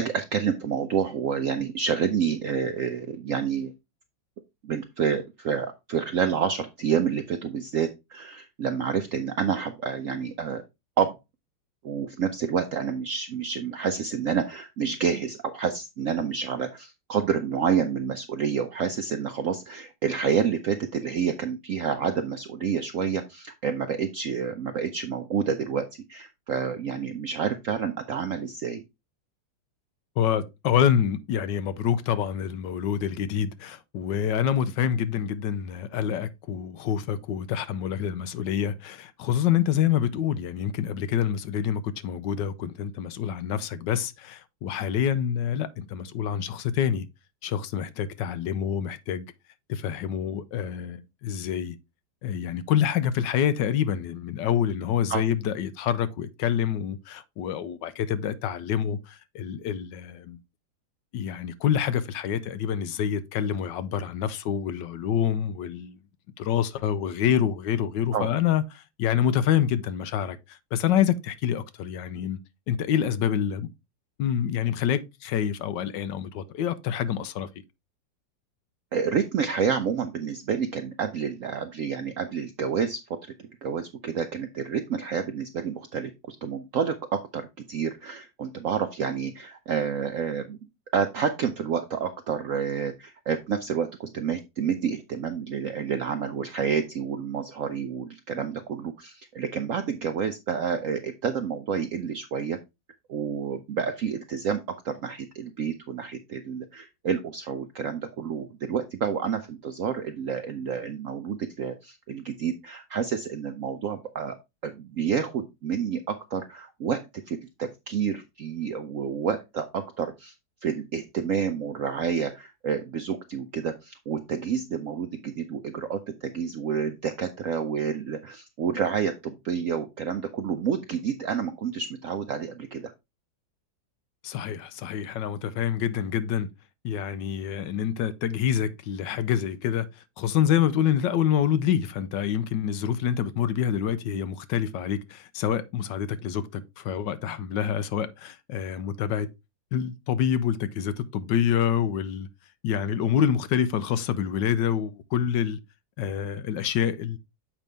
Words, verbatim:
أتكلم في موضوع هو يعني شاغلني آآ يعني من في في في خلال العشر أيام اللي فاتوا بالذات، لمّا عرفت إن أنا هابقى يعني آآ أب، وفي نفس الوقت أنا مش مش م حاسس إن أنا مش جاهز، أو حاسس إن أنا مش على قدر معيّن من المسؤولية، وحاسس إن خلاص الحياة اللي فاتت اللي هي كان فيها عدم مسؤولية شوية آآ ما بقِتش ما بقِتش موجودة دلوقتي، فيعني مش عارف فعلًا أتعامل إزاي. هو أولًا يعني مبروك طبعًا المولود الجديد، وأنا متفهم جدًا، جدًا قلقك وخوفك وتحملك للمسؤولية، خصوصًا إن أنت زي ما بتقول يعني يمكن قبل كده المسؤولية دي ما كنتش موجودة، وكنت أنت مسؤول عن نفسك بس، وحاليًا لأ، أنت مسؤول عن شخص تاني، شخص محتاج تعلمه، محتاج تفهمه آآ، إزاي آآ، يعني كل حاجة في الحياة تقريبًا، من أول إن هو إزاي آه. يبدأ يتحرك ويتكلم و و وبعد كده تبدأ تعلمه ال ال يعني كل حاجة في الحياة تقريبًا إزاي يتكلّم ويعبّر عن نَفْسه والعلوم والدراسة وغيره، وغيره، وغيره، آه. فأنا يعني مُتفهِّم جدًا مشاعرك، بس أنا عايزك تحكي لي أكتر يعني أنت إيه الأسباب اللي إمم، يعني مخلّياك خايف أو قلقان أو متوتّر، إيه أكتر حاجة مأثّرة فيك؟ آآ رتم الحياة عمومًا بالنسبة لي كان قبل ال قبل يعني قبل الجواز، فترة الجواز وكده، كانت الرتم الحياة بالنسبة لي مختلف، كنت منطلق أكتر كتير، كنت باعرف يعني آآ آآ أتحكّم في الوقت أكتر، آآ في نفس الوقت كنت مهت مدّي اهتمام لل للعمل ولحياتي ولمظهري والكلام ده كُلّه، لكن بعد الجواز بقى آآ ابتدى الموضوع يقِل شوية، وبقى في التزام أكتر ناحية البيت وناحية ال الأسرة والكلام ده كله، دلوقتي بقى وأنا في انتظار ال ال المولود ال الجديد، حاسس إن الموضوع بقى بياخد منّي أكتر وقت في التفكير فيه، ووقت أكتر في الاهتمام والرعاية آآ بزوجتي وكده، والتجهيز للمولود الجديد وإجراءات التجهيز والدكاترة وال والرعاية الطبية والكلام ده كله، mood جديد أنا ما كنتش متعوّد عليه قبل كده. صحيح، صحيح، أنا متفهم جدًا، جدًا يعني إن أنت تجهيزك لحاجة زي كده، خصوصًا زي ما بتقول إن ده أول مولود ليك، فأنت يمكن الظروف اللي أنت بتمُر بيها دلوقتي هي مختلفة عليك، سواء مساعدتك لزوجتك في وقت حملها، سواء آآ متابعة الطبيب والتجهيزات الطبية وال يعني الأمور المختلفة الخاصة بالولادة وكل ال آآ الأشياء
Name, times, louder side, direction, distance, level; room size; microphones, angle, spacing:
voice 1, 0.0-3.7 4.6-10.6 11.0-11.2 11.8-28.8 55.1-55.2 68.1-68.3 78.9-83.3 83.6-90.6 90.9-102.6 103.1-114.4 114.6-120.3 120.6-132.9, right 7 dB, 70° right, 0.7 m, -29 dB
voice 2, 30.2-47.1 47.4-49.3 49.7-51.8 52.2-60.4 61.1-66.0 66.4-72.4 72.7-73.7 74.2-77.5 134.2-136.5 136.8-139.9 140.2-149.3 149.7-152.3 152.6-155.6 156.0-157.2, left 9 dB, 75° left, 1.3 m, -27 dB
7.3 x 5.3 x 3.3 m
omnidirectional pair, 2.0 m